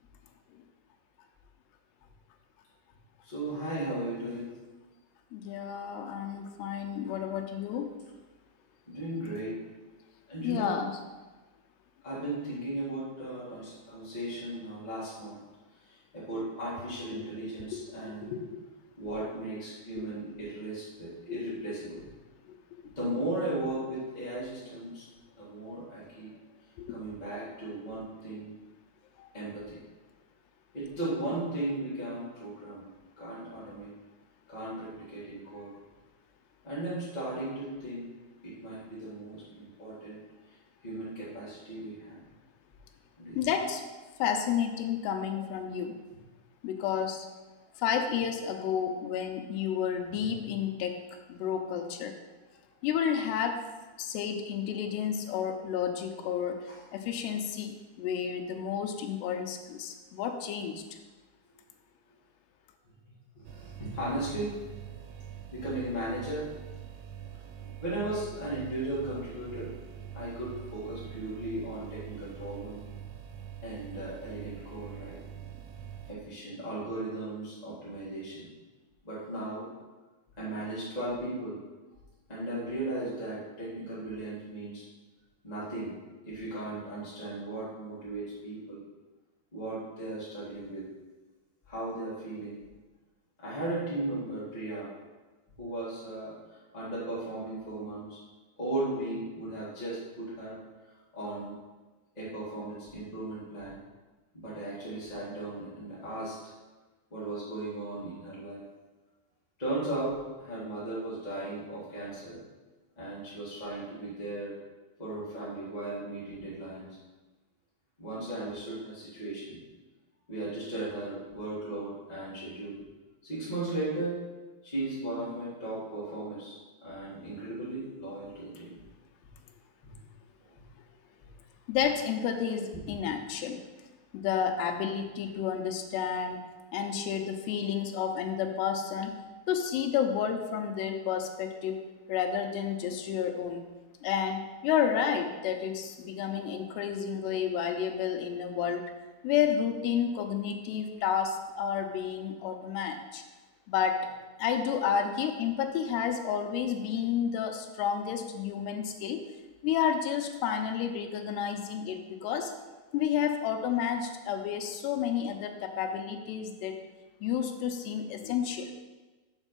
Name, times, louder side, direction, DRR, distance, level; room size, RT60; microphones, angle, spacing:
voice 1, 3.2-4.5 8.9-9.5 10.3-10.8 12.0-15.3 16.1-18.4 19.0-22.0 22.9-25.1 25.4-26.3 26.9-28.5 29.3-29.8 30.7-32.8 33.2-33.9 34.5-35.8 36.6-38.1 38.4-40.2 40.8-42.2 43.2-43.4 50.2-50.3 56.7-56.8 63.3-64.6 65.5-66.5 67.8-69.7 70.1-72.9 73.6-75.2 76.1-78.5 79.0-79.7 80.4-81.6 82.3-84.8 85.4-85.9 86.2-88.8 89.5-90.9 91.7-92.6 93.4-94.9 95.6-98.2 98.6-100.6 101.1-101.5 102.1-103.8 104.3-106.4 107.1-108.6 109.6-112.4 112.9-114.5 115.0-117.0 118.0-119.6 120.3-122.8 123.2-124.2 124.6-128.8 129.8-129.9 131.2-131.3 132.7-132.8, right 2 dB, 35° left, -9 dB, 0.6 m, -36 dB
voice 2, 5.3-7.9 10.4-10.9 17.1-17.3 17.7-17.8 18.2-18.6 21.3-21.4 26.8-27.0 29.2-29.3 43.4-43.8 44.2-45.9 46.6-47.3 47.8-51.0 51.3-52.1 52.8-53.6 54.0-56.6 56.9-60.8 131.7-133.6 134.1-136.4 136.7-139.1 139.5-141.8 142.1-143.6 144.0-148.9 149.2-153.2 153.7-154.1 154.4-159.2 159.6-162.5 162.9-166.7 167.2-168.7, left 8 dB, 85° left, 5 dB, 2.7 m, -31 dB
sound 1, 63.5-76.2, right 9 dB, 80° right, 2.4 m, -45 dB
6.9 x 4.4 x 5.8 m, 1.2 s
omnidirectional pair, 4.9 m